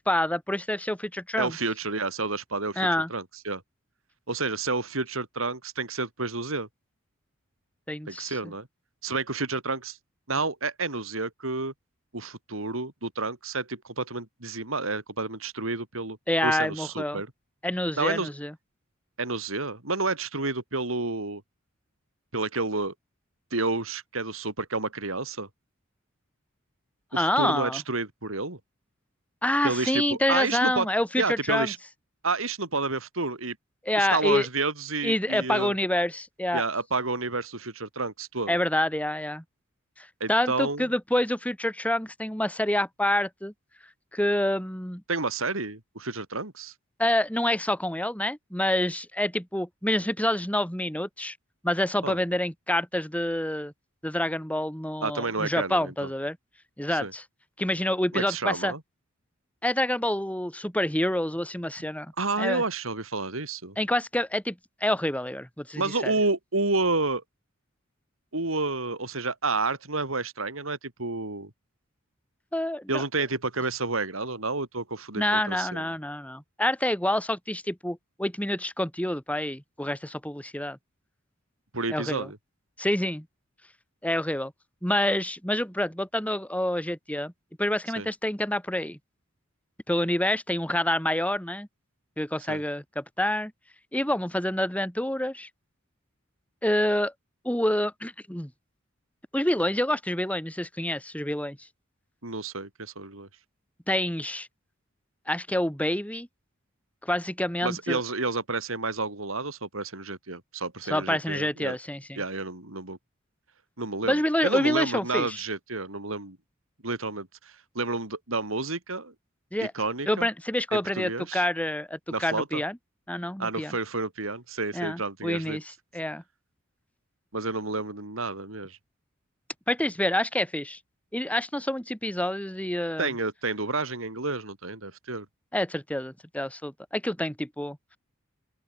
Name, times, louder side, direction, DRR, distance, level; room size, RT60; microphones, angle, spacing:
voice 1, 0.0-1.6 2.8-3.1 7.9-8.5 16.3-17.2 17.6-18.5 27.1-27.8 29.4-31.7 33.9-34.5 35.0-36.6 38.5-39.4 40.0-43.5 44.1-45.0 47.0-51.4 51.6-53.7 54.0-56.4 56.8-57.2 57.6-58.7 59.6-62.1 62.4-62.6 63.8-66.1 72.5-73.0 75.2-80.8 81.9-82.3 82.8-83.3 84.0-84.5 84.8-87.3 87.6-89.0 89.9-91.7 92.2-93.5 93.9-95.5 96.6-97.1 97.4-98.5 99.3-101.6 103.9-104.5 105.3-106.3 107.0-108.0 110.9-112.2 114.0-115.4 119.5-119.7 120.1-122.8 123.1-123.7 124.7-126.2 129.7-130.8 131.1-133.1 135.5-137.8, left 1 dB, 5° left, 5.9 m, -27 dB
voice 2, 1.4-2.8 3.1-3.6 4.3-6.7 8.1-8.7 9.0-10.0 10.3-11.7 12.1-16.2 16.4-17.3 18.0-18.3 19.2-21.4 22.3-22.9 23.5-25.5 27.1-28.6 29.6-30.9 31.2-31.8 32.2-33.6 34.0-35.7 36.5-38.6 40.2-40.9 45.1-46.7 52.0-52.2 55.0-56.1 57.0-57.1 58.1-58.8 62.2-63.7 65.8-67.2 68.3-71.5 72.9-75.8 81.7-82.4 88.0-88.1 92.5-92.6 102.2-103.3 107.6-111.8 112.2-113.0 113.8-116.4 116.8-119.1 119.6-120.3 120.7-121.4 122.1-122.6 123.4-125.6 127.3-128.8 133.0-135.3, right 3 dB, 85° right, 4.2 m, -30 dB
open air
head